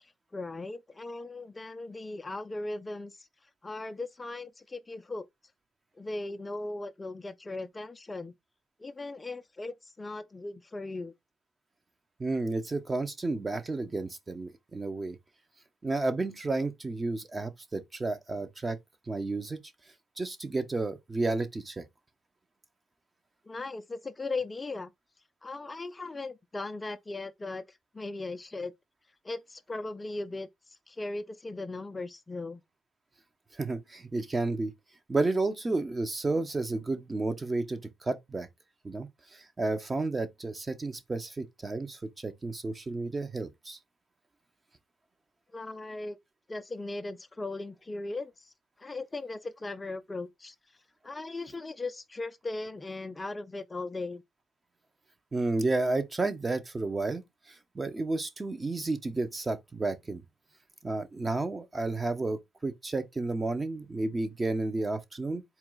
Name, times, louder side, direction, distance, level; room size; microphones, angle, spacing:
voice 1, 0.0-3.3 3.6-5.2 6.0-8.3 8.8-11.1 23.5-24.9 25.4-28.7 29.2-32.6 45.5-46.2 46.5-48.5 48.8-50.6 51.0-54.2, left 2 dB, 25° left, 0.4 m, -38 dB
voice 2, 12.2-15.2 15.8-18.8 19.1-19.6 20.2-21.8 33.6-34.7 35.1-38.5 38.8-43.8 55.3-60.2 60.8-65.4, right 2 dB, 25° right, 0.8 m, -31 dB
4.3 x 2.3 x 3.9 m
hypercardioid pair, 55°, 0 cm